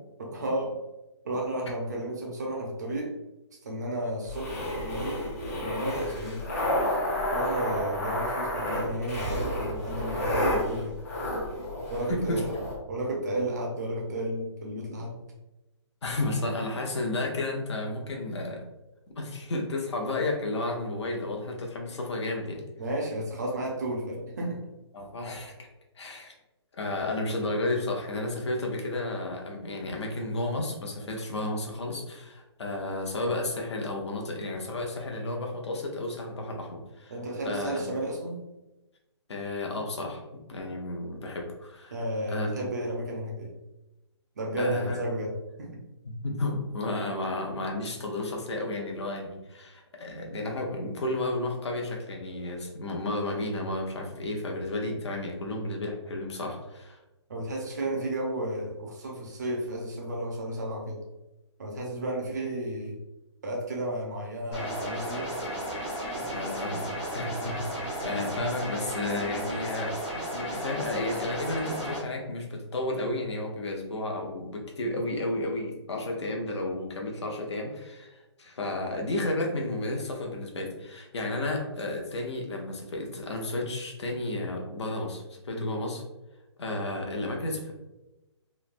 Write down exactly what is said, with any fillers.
اه، الواحد الواحد لو كلمت سمسار واحنا في الطريق استنانا الصبح بالليل ونروح مستنيين. رحنا ادانا فلوس بالعيد ونمنا عليه وقعدنا نتكلم طول اليوم. ولا كنت ولا كنت قايل لحد ولا كنت قايل في البيت لحد. بس انا حاسس ان ده كده انت ممكن آه، تسحب رايك اللي هو عن الموبايل، او انت بتحب السفر جامد يعني. ماشي بس خلاص معايا التول فاهم. أه. آه، انا مش الدرجه دي بصراحه يعني. انا سافرت قبل كده أم- يعني اماكن جوه مصر، ما سافرتش بره مصر خالص. آه، سواء بقى الساحل او مناطق، يعني سواء الساحل اللي هو البحر المتوسط او ساحل البحر الاحمر. انت بتحب الساحل اه. الشمالي اصلا؟ اه. آه، بصراحه يعني بحبه. آه بتحب ايه الاماكن هناك ايه؟ ده بجد انا بسألك آه، بجد. ما, ما, ما عنديش تفضيلات شخصيه قوي يعني، اللي هو يعني آه، لان احنا كل مره بنروح قريه شكل يعني، مره مارينا، مره مش عارف ايه، فبالنسبه لي تمام يعني، كلهم بالنسبه لي حلوين بصراحه. ما بتحسش كده ان في جو، وخصوصا في الصيف في عز الصيف بقى اللي هو شهر سبعة كده، ما بتحسش بقى ان في فئات كده معينة عايزة تروح؟ انا فاهمك، بس آه، يعني هي فاهم يعني، غالبا الناس بتروح هناك مش بتطول قوي يعني، هو بيبقى اسبوع او بالكتير قوي قوي قوي عشرة ايام، ده لو كملت عشرة ايام. فدي خلي بالك من مميزات السفر بالنسبه لي. يعني انا آه، تاني لما سافرت، انا ما سافرتش تاني بره مصر، سافرت جوه مصر. آه، الاماكن اللي سافرت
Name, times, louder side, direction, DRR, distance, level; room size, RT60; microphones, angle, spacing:
voice 1, 0.2-0.8 1.2-3.1 3.6-5.2 5.6-6.4 7.3-11.0 11.9-12.5 12.9-15.2 22.8-24.6 37.1-38.4 41.9-43.5 44.4-45.8 57.3-61.0 61.6-63.0 63.4-65.3 66.1-66.4 85.5-85.7, right 1 dB, 40° right, -1 dB, 0.6 m, -33 dB
sound 1, 4.3-12.7, left 1 dB, 35° left, 0.7 m, -30 dB
voice 2, 12.1-12.4 16.0-18.6 19.2-22.6 24.9-25.7 25.9-26.3 26.7-37.1 37.4-37.8 39.3-40.2 40.5-41.9 42.3-42.7 44.6-45.0 46.2-57.0 66.3-67.6 68.0-70.0 70.3-86.0 86.6-87.7, left 2 dB, 70° left, 0 dB, 0.7 m, -32 dB
sound 2, 64.5-72.0, equal, 5° left, 0.4 m, -34 dB
3.2 x 2.0 x 2.4 m, 1.0 s
hypercardioid pair, 175°, 15 cm